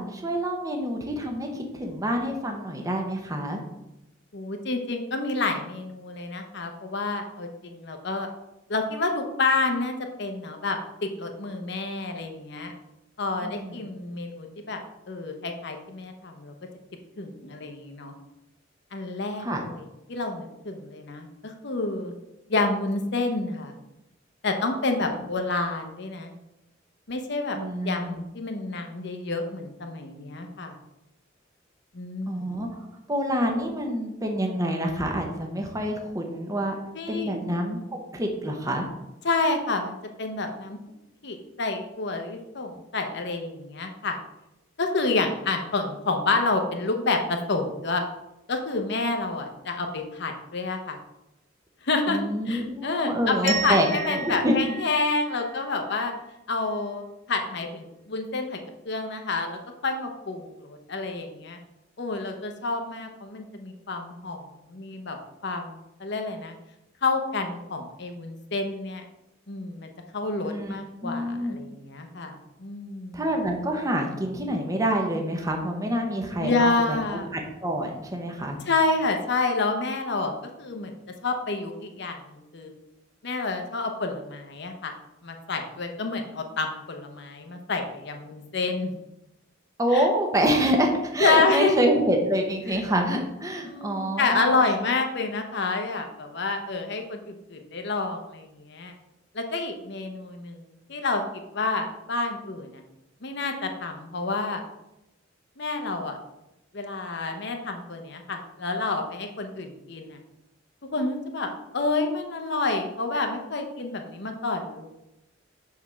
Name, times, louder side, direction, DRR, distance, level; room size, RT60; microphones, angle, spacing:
voice 1, 0.0-3.6 13.4-13.8 19.4-19.6 25.0-25.1 27.5-28.2 32.3-32.7 33.1-36.7 37.1-37.8 38.1-38.9 52.1-54.5 70.4-71.6 73.1-77.0 77.3-78.6 89.8-94.6, right 1 dB, 20° right, 2 dB, 0.9 m, -27 dB
voice 2, 4.3-8.3 8.7-12.7 13.2-16.5 17.2-18.1 18.9-22.1 22.5-23.8 24.4-26.3 27.1-27.6 27.8-30.8 31.9-32.5 36.9-37.3 39.2-40.8 41.2-44.2 44.8-48.0 48.5-51.0 51.8-52.2 52.5-56.1 56.5-58.6 58.8-61.6 62.0-65.2 65.4-66.5 67.0-69.0 69.5-73.3 76.4-77.3 78.7-80.3 80.6-80.9 81.2-82.7 83.2-84.9 85.2-88.9 89.9-90.1 91.2-91.9 93.6-98.9 99.3-101.2 101.5-102.8 103.2-104.6 105.6-106.2 106.7-110.2 110.9-114.9, left 3 dB, 60° left, 5 dB, 0.9 m, -29 dB
sound 1, 53.5-56.2, right 7 dB, 45° right, 0.4 m, -34 dB
6.4 x 3.6 x 5.9 m, 0.91 s
head